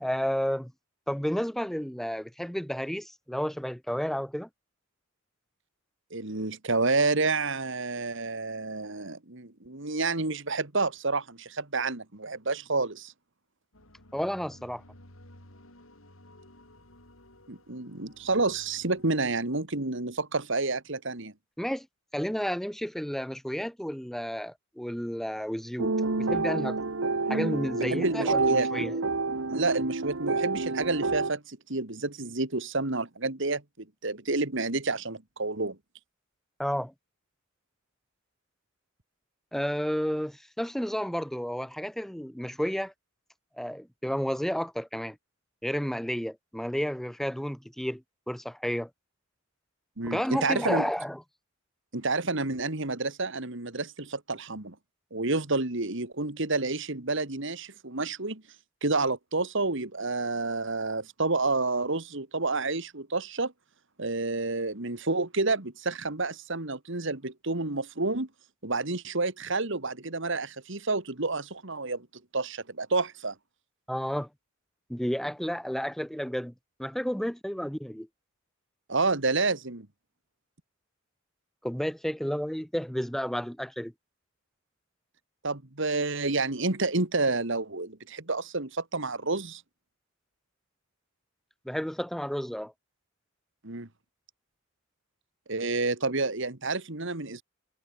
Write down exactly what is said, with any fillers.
آه طب بالنسبة لل بتحب البهاريس اللي هو شبه الكوارع وكده؟ الكوارع آه، م- يعني مش بحبها بصراحة، مش هخبي عنك، ما بحبهاش خالص. ولا أنا الصراحة. م- خلاص سيبك منها، يعني ممكن نفكر في أي أكلة تانية. ماشي، خلينا نمشي في المشويات وال... وال... والزيوت. بتحب أنهي أكتر؟ حاجة من بحب الزيتة ولا المشويات. المشوية؟ لا المشويات، ما بحبش الحاجة اللي فيها فتس كتير، بالذات الزيت والسمنة والحاجات ديت بت- بتقلب معدتي عشان القولون. اه. أه... نفس النظام برضو. هو الحاجات المشوية آه، بتبقى مغذية أكتر كمان، غير المقلية. المقلية بيبقى فيها دهون كتير غير صحية. مم. وكمان انت ممكن. عارف انا انت عارف انا من انهي مدرسة؟ انا من مدرسة الفتة الحمراء، ويفضل يكون كده العيش البلدي ناشف ومشوي كده على الطاسة، ويبقى في طبقة رز وطبقة عيش وطشة آه، من فوق كده، بتسخن بقى السمنة وتنزل بالثوم المفروم، وبعدين شوية خل، وبعد كده مرقة خفيفة وتدلقها سخنة وهي بتطشة، تبقى تحفة. اه، دي أكلة، لا أكلة تقيلة بجد، محتاج كوباية شاي بعديها دي. اه ده لازم. كوباية شاي اللي هو إيه، تحبس بقى بعد الأكلة دي. طب آه، يعني انت انت لو بتحب اصلا الفتة مع الرز. بحب الفتة مع الرز اه. مم. إيه طب يا- يعني انت عارف ان انا من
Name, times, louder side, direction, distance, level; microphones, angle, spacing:
voice 1, 0.0-0.7 1.1-4.5 14.1-14.8 21.6-21.9 22.1-25.9 26.2-26.8 27.3-29.0 36.6-36.9 39.5-42.9 43.6-45.2 45.6-48.9 50.0-51.2 73.9-74.3 74.9-76.5 76.8-78.1 81.6-83.9 91.7-92.7, equal, ahead, 0.6 m, -31 dB
voice 2, 6.1-13.1 17.5-21.3 27.9-28.7 29.5-35.8 50.0-50.9 51.9-54.8 55.1-58.4 58.8-63.5 64.0-68.3 68.6-72.1 72.3-73.3 78.9-79.9 85.4-89.6 93.6-93.9 95.5-97.4, right 3 dB, 65° right, 2.4 m, -29 dB
sound 1, 13.7-19.2, left 1 dB, 85° left, 7.7 m, -54 dB
sound 2, 25.8-31.3, right 3 dB, 85° right, 1.3 m, -29 dB
head